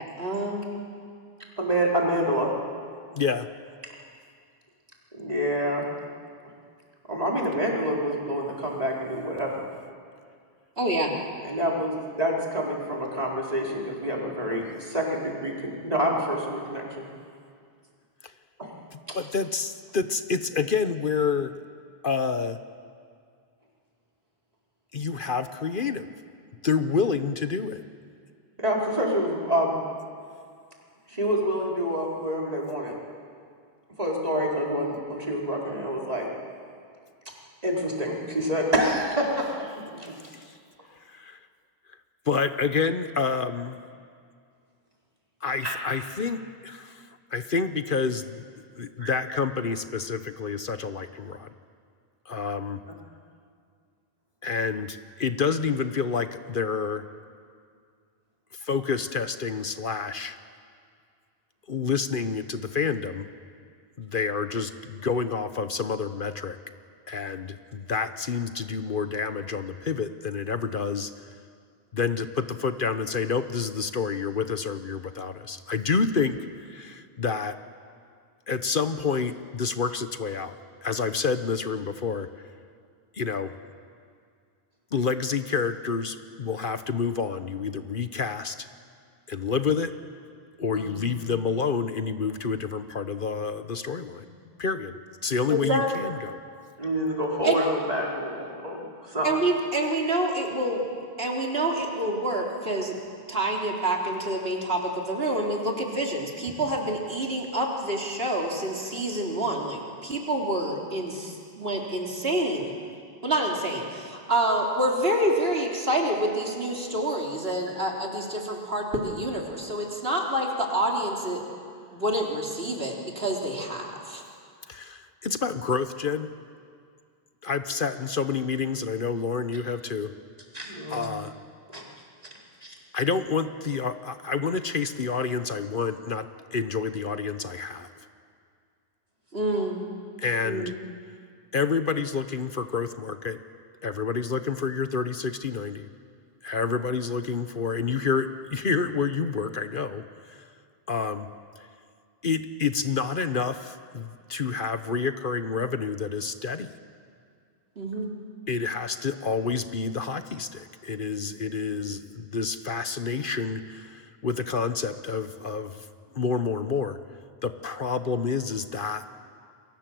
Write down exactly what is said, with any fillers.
Um, a man, a mandala. Yeah. Yeah. Um, I mean, the mandala was willing to come back and do whatever. Oh yeah. And that was that's coming from a conversation because we have a very second degree. Con- no, I'm first degree connection. But that's that's it's again where uh, you have creative. They're willing to do it. Yeah, for sure. She was, um, she was willing to do uh, whatever they wanted for the story. Because when, when she was working, it was like interesting. She said. But again, um, I I think I think because that company specifically is such a lightning rod, um, and it doesn't even feel like they're focus testing slash listening to the fandom. They are just going off of some other metric, and that seems to do more damage on the pivot than it ever does. Than to put the foot down and say, nope, this is the story. You're with us or you're without us. I do think that at some point this works its way out. As I've said in this room before, you know, legacy characters will have to move on. You either recast and live with it, or you leave them alone and you move to a different part of the, the storyline. Period. It's the only exactly. way you can go. You need to go forward and back. And we and we know it will. And we know it will work because tying it back into the main topic of the room, I mean, look at Visions. People have been eating up this show since season one. Like, people were in, went insane. Well, not insane. Uh, we're very, very excited with these new stories and uh, these different parts of the universe. So it's not like the audience wouldn't receive it because they have. It's about growth, Jen. I've sat in so many meetings, and I know, Lauren, you have too. Uh, I don't want the, uh, I want to chase the audience I want, not enjoy the audience I have. Mm. And everybody's looking for growth market. Everybody's looking for your thirty, sixty, ninety. Everybody's looking for, and you hear it, you hear it where you work, I know. Um, it it's not enough to have reoccurring revenue that is steady. Mm-hmm. It has to always be the hockey stick. It is it is this fascination with the concept of, of more, more, more. The problem is, is that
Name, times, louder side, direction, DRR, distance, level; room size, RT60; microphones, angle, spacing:
voice 1, 0.2-0.8 10.8-11.1 95.5-95.9 97.4-97.6 99.2-100.8 101.2-103.0 103.3-112.7 113.2-121.4 121.9-124.2 139.3-139.8 140.4-140.7 157.8-158.1, right 1 dB, 70° right, -1 dB, 3.7 m, -27 dB
voice 2, 1.6-2.5 3.8-3.9 5.1-5.8 7.1-9.7 11.4-17.0 18.6-18.7 28.6-29.8 31.1-32.9 34.0-36.3 37.6-40.2 45.6-45.8 49.0-49.1 90.7-91.2 96.8-99.3 106.5-106.6 130.5-131.1 131.7-131.8 132.6-132.7, equal, 40° right, -2 dB, 4.6 m, -27 dB
voice 3, 3.1-3.5 19.1-21.5 22.0-22.6 24.9-26.1 26.6-27.8 41.1-41.4 42.3-43.8 45.4-47.0 47.3-48.4 48.8-51.5 52.3-52.8 54.4-57.0 58.6-60.4 61.7-63.3 64.0-66.6 67.1-71.1 71.9-77.5 78.5-80.6 80.8-82.3 83.2-83.5 84.9-88.5 89.3-89.9 90.6-94.3 94.6-95.0 95.2-96.4 124.7-126.3 127.4-130.1 130.9-131.3 132.9-137.9 140.2-140.7 141.5-143.4 143.8-145.9 146.4-150.0 150.3-150.4 150.9-151.3 152.2-156.7 158.5-165.8 166.1-167.0 167.4-169.0, left 5 dB, 60° left, 10 dB, 1.1 m, -28 dB
29.0 x 22.5 x 7.7 m, 2.2 s
omnidirectional pair, 1.0 m